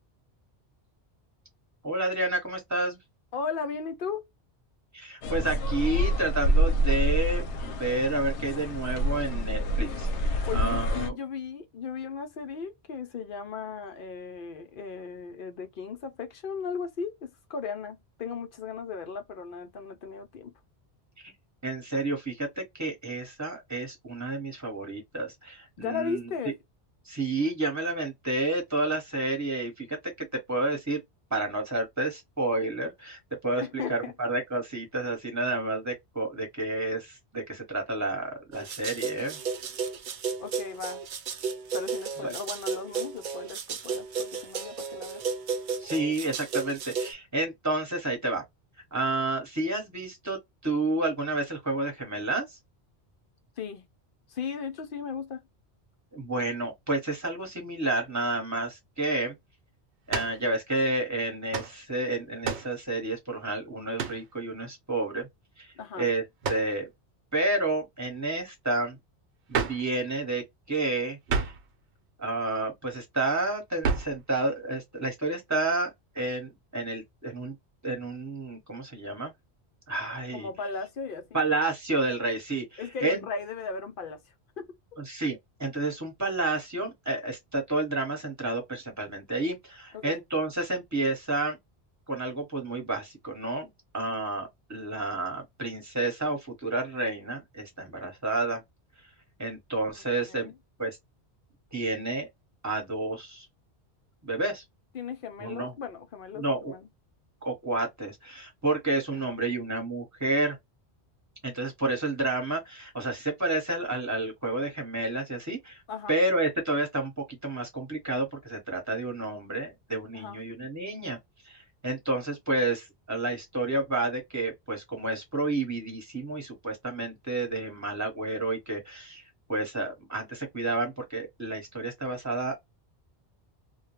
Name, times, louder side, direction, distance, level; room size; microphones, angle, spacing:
voice 1, 1.8-3.0 4.9-11.2 21.2-21.3 21.6-26.5 27.1-31.0 31.3-39.4 42.2-42.3 45.8-48.4 48.9-52.6 56.1-59.3 60.1-65.3 65.6-65.7 66.0-66.9 67.3-69.0 69.5-71.5 72.2-77.5 77.8-79.3 79.9-80.5 81.3-83.2 85.0-91.6 92.1-93.7 93.9-98.6 99.4-100.5 100.8-101.0 101.7-102.3 102.6-103.5 104.2-104.6 105.4-105.7 106.4-106.7 107.4-110.6 111.4-115.8 116.1-121.2 121.4-129.2 129.5-132.6, right 2 dB, 15° right, 1.0 m, -30 dB
voice 2, 3.3-4.3 10.5-20.5 25.8-26.5 33.6-34.1 40.4-41.0 41.7-45.2 53.6-53.8 54.3-55.4 65.8-66.1 80.3-81.4 82.8-84.2 84.6-84.7 89.9-90.1 100.3-100.5 104.9-106.9 109.1-109.7 115.9-116.2 120.1-120.4, left 5 dB, 60° left, 0.7 m, -36 dB
sound 1, 5.2-11.1, right 1 dB, 85° left, 0.9 m, -26 dB
sound 2, 38.5-47.1, right 5 dB, 60° right, 0.6 m, -34 dB
sound 3, 60.1-60.4 61.5-61.7 62.4-62.7 64.0-64.2 66.4-66.7 69.5-69.9 71.3-71.7 73.8-74.2, right 5 dB, 85° right, 1.0 m, -29 dB
2.2 x 2.2 x 2.9 m
omnidirectional pair, 1.1 m